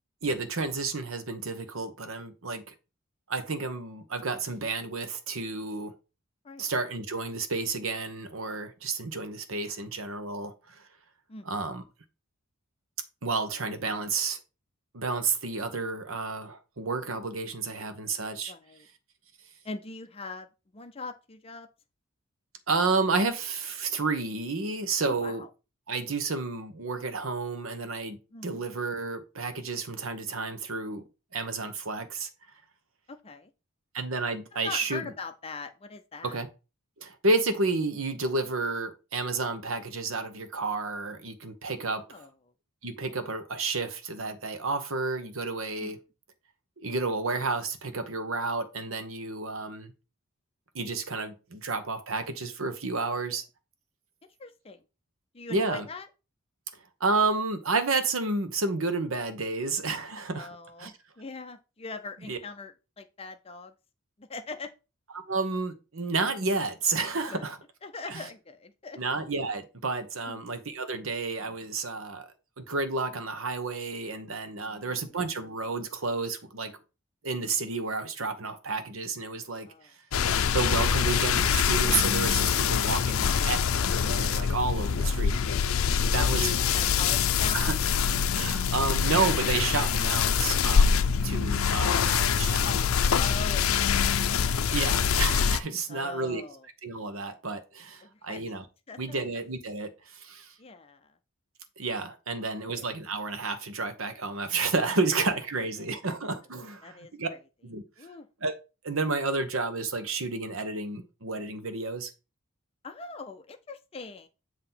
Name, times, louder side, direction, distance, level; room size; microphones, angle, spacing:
voice 1, 0.2-2.6 3.3-5.9 6.6-10.8 11.4-11.8 13.2-14.4 14.9-18.5 22.7-25.4 25.9-31.0 31.3-32.3 33.9-35.0 36.2-36.5 37.0-42.0 42.8-46.0 46.8-49.9 50.7-53.4 55.5-55.9 57.0-60.5 60.8-60.9 62.3-62.4 65.3-67.6 68.1-68.2 69.0-72.3 72.6-76.7 77.2-79.7 80.5-83.6 83.9-85.3 86.1-86.5 87.5-87.7 88.3-92.8 94.7-96.4 96.8-98.6 99.0-100.5 101.8-107.3 107.6-107.8 108.4-108.5 108.8-112.1, right 3 dB, 75° right, 1.1 m, -31 dB
voice 2, 18.5-18.9 19.6-21.7 25.0-25.5 28.3-28.6 33.1-33.5 34.6-36.4 42.1-42.3 45.8-46.0 53.0-53.2 54.4-54.8 55.3-56.1 60.3-63.7 64.2-64.7 67.3-67.5 67.8-69.0 70.3-70.4 74.7-75.0 79.6-79.9 86.2-87.7 92.6-92.9 93.2-94.1 95.9-96.7 98.0-98.6 98.9-99.2 100.6-101.2 102.6-102.9 105.6-105.7 106.1-106.2 106.8-107.4 108.0-108.3 112.8-114.3, left 4 dB, 30° left, 0.5 m, -42 dB
sound 1, 80.1-95.6, left 7 dB, 80° left, 0.5 m, -25 dB
7.9 x 3.0 x 5.5 m
head